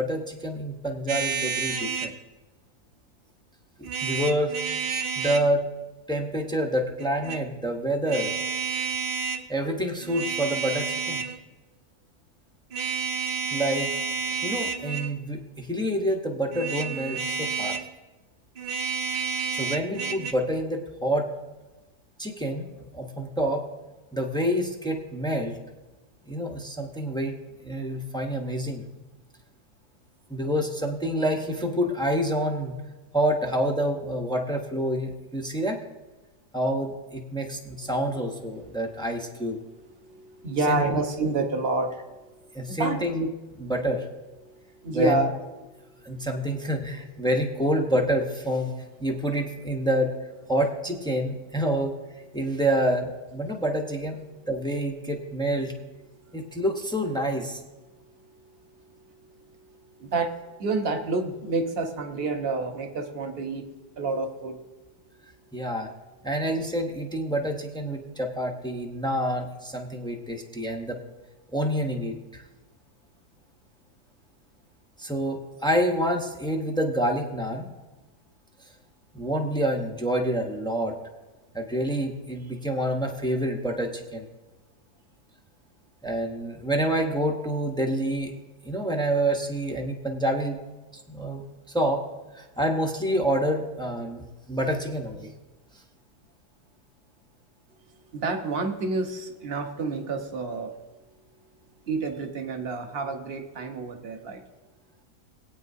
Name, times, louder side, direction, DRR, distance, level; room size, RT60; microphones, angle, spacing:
voice 1, 0.0-2.1 3.8-4.6 5.2-5.6 6.1-8.3 9.5-11.2 13.5-13.9 14.4-17.8 19.5-21.3 22.2-22.7 22.9-23.6 24.1-25.6 26.3-27.3 27.6-28.9 30.3-32.8 33.1-35.8 36.5-39.6 40.7-41.0 42.5-43.3 43.6-44.1 44.9-45.3 46.0-48.7 49.0-50.1 50.5-52.0 52.3-54.2 54.5-55.7 56.3-57.6 65.5-65.9 66.2-71.0 71.5-72.4 75.0-77.7 79.1-80.9 81.5-84.3 86.0-88.3 88.6-90.6 91.1-91.4 91.7-92.0 92.3-95.3, equal, 5° left, 3 dB, 0.6 m, -27 dB
sound 1, 1.1-2.1 3.8-5.5 7.0-7.4 8.1-9.4 10.0-11.4 12.7-15.2 16.5-17.9 18.6-20.3, right 5 dB, 60° right, 0.6 m, -30 dB
voice 2, 39.7-43.0 44.4-45.3 45.7-46.3 56.2-56.3 58.4-58.5 59.2-59.7 60.0-63.7 64.0-64.6 98.1-100.7 101.9-104.4, right 3 dB, 40° right, 5 dB, 1.1 m, -29 dB
20.0 x 9.0 x 2.7 m, 1.2 s
omnidirectional pair, 1.8 m